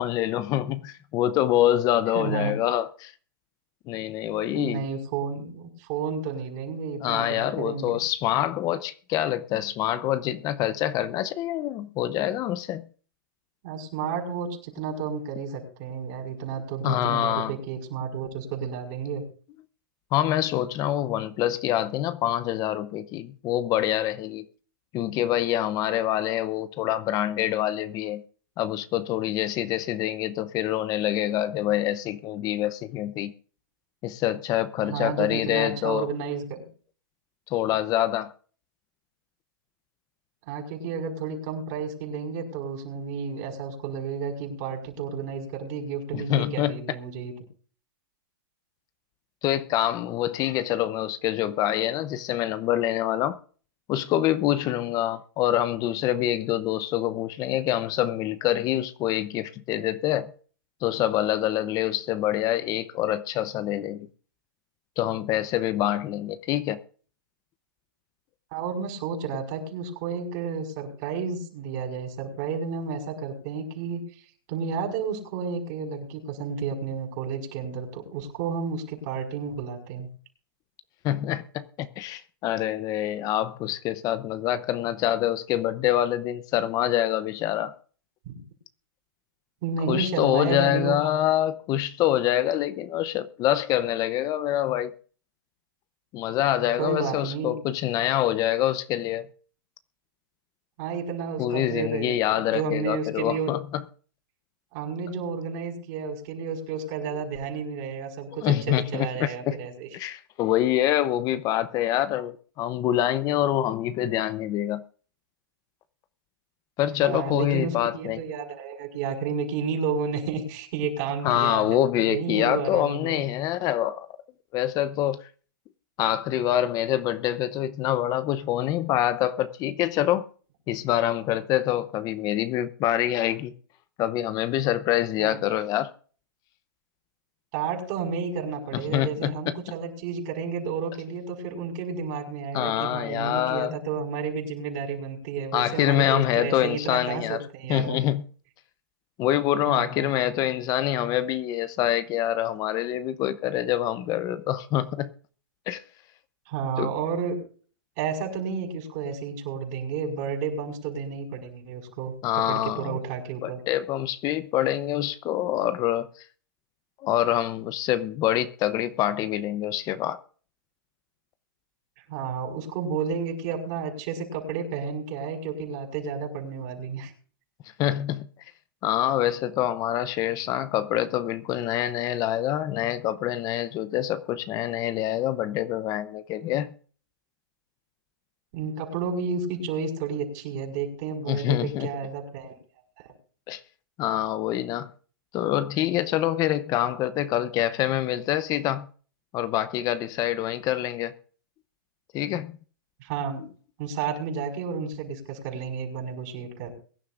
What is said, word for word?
Phone ले लूं वो तो बहुत ज्यादा हो जाएगा। नहीं नहीं वही। नहीं, फोन फोन तो नहीं लेंगे, इतना हाँ खर्चा यार वो तो करेंगे। स्मार्ट वॉच क्या लगता है, स्मार्ट वॉच जितना खर्चा करना चाहिए हो जाएगा हमसे। हाँ, स्मार्ट वॉच जितना तो हम कर ही सकते हैं यार, इतना तो दो तीन हजार रुपए हाँ की एक स्मार्ट वॉच उसको दिला देंगे। हाँ मैं सोच रहा हूँ वन प्लस की आती ना पाँच हजार रुपए की, वो बढ़िया रहेगी। क्योंकि भाई ये हमारे वाले हैं, वो थोड़ा ब्रांडेड वाले भी है। अब उसको थोड़ी जैसी तैसी देंगे तो फिर रोने लगेगा कि भाई ऐसी क्यों दी वैसी क्यों दी। इससे अच्छा है अब खर्चा हाँ, कर जब ही इतना रहे अच्छा तो ऑर्गेनाइज कर। थोड़ा ज्यादा। हाँ, क्योंकि अगर थोड़ी कम प्राइस की लेंगे तो उसमें भी ऐसा उसको लगेगा कि पार्टी तो ऑर्गेनाइज कर दी, गिफ्ट में फिर क्या दे दिया मुझे ये तो। तो एक काम वो ठीक है चलो, मैं उसके जो भाई है ना जिससे मैं नंबर लेने वाला हूँ उसको भी पूछ लूंगा। और हम दूसरे भी एक दो दोस्तों को पूछ लेंगे कि हम सब मिलकर ही उसको एक गिफ्ट दे देते हैं। तो सब अलग अलग ले, उससे बढ़िया एक और अच्छा सा ले लेंगे। तो हम पैसे भी बांट लेंगे, ठीक है। हाँ, और मैं सोच रहा था कि उसको एक सरप्राइज दिया जाए। सरप्राइज में हम ऐसा करते हैं कि तुम्हें याद है उसको एक लड़की पसंद थी अपने कॉलेज के अंदर, तो उसको हम उसकी पार्टी में बुलाते हैं। अरे रे, आप उसके साथ मजाक करना चाहते हो, उसके बर्थडे वाले दिन शर्मा जाएगा बेचारा। नहीं खुश तो हो शर्माएगा नहीं वो। जाएगा, खुश तो हो जाएगा लेकिन वो ब्लश करने लगेगा मेरा भाई। मजा आ जाएगा कोई वैसे, बात उसको नहीं। कुछ नया हो जाएगा उसके लिए। हाँ, इतना उसका पूरी फिर जिंदगी याद जो रखेगा हमने फिर उसके वो। लिए हमने जो ऑर्गेनाइज किया है उसके लिए उस पे उसका ज्यादा ध्यान ही नहीं रहेगा, सब कुछ अच्छे से चला जाएगा फिर ऐसे ही। तो वही है, वो भी बात है यार। हम बुलाएंगे और वो हम ही पे ध्यान नहीं देगा। पर चलो हाँ, कोई लेकिन उसको बात ये नहीं। तो याद रहेगा कि आखिरी में कि इन्हीं लोगों ने ये काम हाँ किया है, वो भी कहीं किया मेरे तो बारे में हमने ही है। वैसे तो आखिरी बार मेरे बर्थडे पे तो इतना बड़ा कुछ हो नहीं पाया था, पर ठीक है चलो। इस बार हम करते तो कभी मेरी भी बारी आएगी। कभी हमें भी सरप्राइज दिया करो यार। स्टार्ट तो हमें ही करना पड़ेगा। जैसे हम कुछ अलग चीज करेंगे दोनों के लिए तो फिर उनके भी दिमाग में आएगा कि हाँ हाँ इन्होंने किया था, यार, तो हमारी भी जिम्मेदारी बनती है। वैसे आखिर में हमारे हम दोस्त है तो तो ऐसे ही इतना इंसान कहाँ ही यार। सोचते हैं यार। वही बोल रहा हूँ, आखिर में है तो इंसान ही, हमें भी ऐसा है कि यार हमारे लिए भी कोई करे जब हम कर रहे तो। हाँ, तो और ऐसा तो नहीं है कि उसको ऐसे ही छोड़ देंगे, बर्थडे बम्स तो देने ही पड़ेंगे उसको, पकड़ के पूरा हाँ उठा के ऊपर। बर्थडे बम्स भी पड़ेंगे उसको। और और हम उससे बड़ी तगड़ी पार्टी भी लेंगे उसके बाद। हाँ, उसको बोलेंगे कि अपना अच्छे से कपड़े पहन के आए, क्योंकि लाते ज्यादा पड़ने वाली हैं। हाँ वैसे तो हमारा शेरशाह कपड़े तो बिल्कुल नए नए लाएगा, नए कपड़े नए जूते सब कुछ नए नए ले आएगा बर्थडे पे पहनने के लिए। इन कपड़ों की उसकी चॉइस थोड़ी अच्छी है, देखते हैं बर्थडे पे क्या ऐसा पहन के आता है। हाँ वही ना। तो ठीक है चलो, फिर एक काम करते हैं, कल कैफे में मिलते हैं सीधा। और बाकी का डिसाइड वहीं कर लेंगे, ठीक है। हाँ, हम साथ में जाके और उनसे डिस्कस कर लेंगे एक बार, नेगोशिएट कर।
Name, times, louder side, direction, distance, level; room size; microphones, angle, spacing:
voice 1, 0.0-3.1 3.9-4.8 7.0-12.8 16.8-17.5 20.1-24.4 24.9-28.2 28.6-33.3 34.0-36.1 37.5-38.3 46.1-46.8 49.4-53.4 53.9-60.3 60.8-64.1 65.0-66.8 81.0-87.7 89.9-94.9 96.1-99.3 101.4-103.8 108.4-109.6 109.9-114.8 116.8-118.2 121.2-124.1 124.5-125.2 126.0-130.2 130.7-133.5 134.0-135.9 138.7-139.6 142.5-143.8 145.5-147.4 147.7-148.2 149.2-155.1 155.7-155.8 156.8-156.9 162.2-163.0 163.4-166.1 167.0-170.2 177.8-178.3 178.8-186.7 191.3-191.9 193.5-193.6 194.0-194.9 195.3-198.9 199.3-201.1 202.1-202.5, left 13 dB, 30° left, 0.7 m, -26 dB
voice 2, 2.1-2.5 4.5-8.0 13.6-19.2 34.8-36.7 40.5-47.3 68.5-74.0 74.5-80.1 88.3-88.4 89.6-91.0 96.8-97.6 100.8-103.5 104.7-109.9 117.0-123.2 135.2-135.4 137.5-148.0 149.7-150.2 156.5-157.4 158.0-163.6 172.1-177.1 188.5-192.6 193.0-193.1 203.0-203.5 203.8-206.7, right 6 dB, 50° right, 5.6 m, -31 dB
22.5 x 11.0 x 2.5 m
hypercardioid pair, 135°, 12 cm